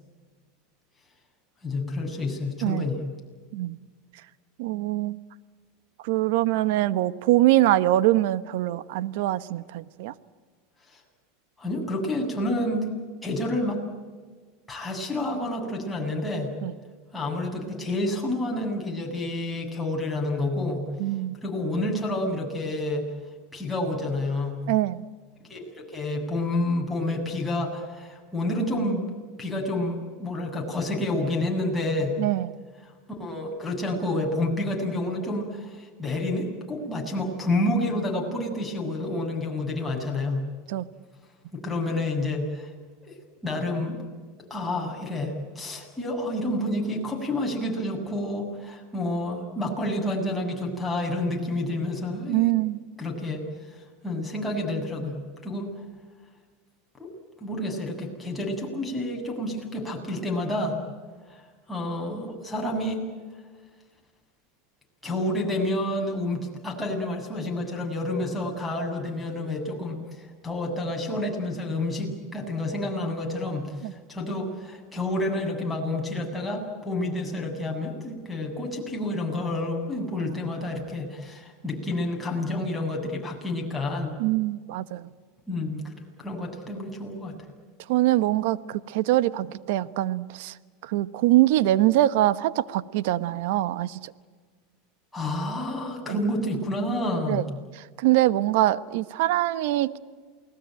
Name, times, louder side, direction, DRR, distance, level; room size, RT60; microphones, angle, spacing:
voice 1, 1.6-3.0 10.9-11.0 11.6-12.9 13.2-13.8 14.7-16.5 17.1-20.9 21.4-23.1 23.5-24.6 25.4-29.1 29.4-32.2 33.2-40.4 41.5-42.7 43.0-43.1 43.4-44.0 44.5-52.5 53.0-53.4 53.7-55.1 55.4-55.7 57.0-57.1 57.4-60.8 61.7-63.0 65.0-84.1 85.5-85.8 86.2-87.3 95.1-97.4, left 1 dB, 5° left, -1 dB, 7.7 m, -29 dB
voice 2, 4.6-5.2 6.0-10.1 16.6-16.7 21.0-21.4 24.7-25.0 32.2-32.5 40.7-40.9 52.3-52.8 73.8-73.9 84.2-85.1 87.9-90.5 90.8-94.1 96.1-96.2 97.3-97.4 98.0-100.0, right 15 dB, 70° right, 15 dB, 1.1 m, -23 dB
29.0 x 19.5 x 9.2 m, 1.5 s
hypercardioid pair, 110°, 0 cm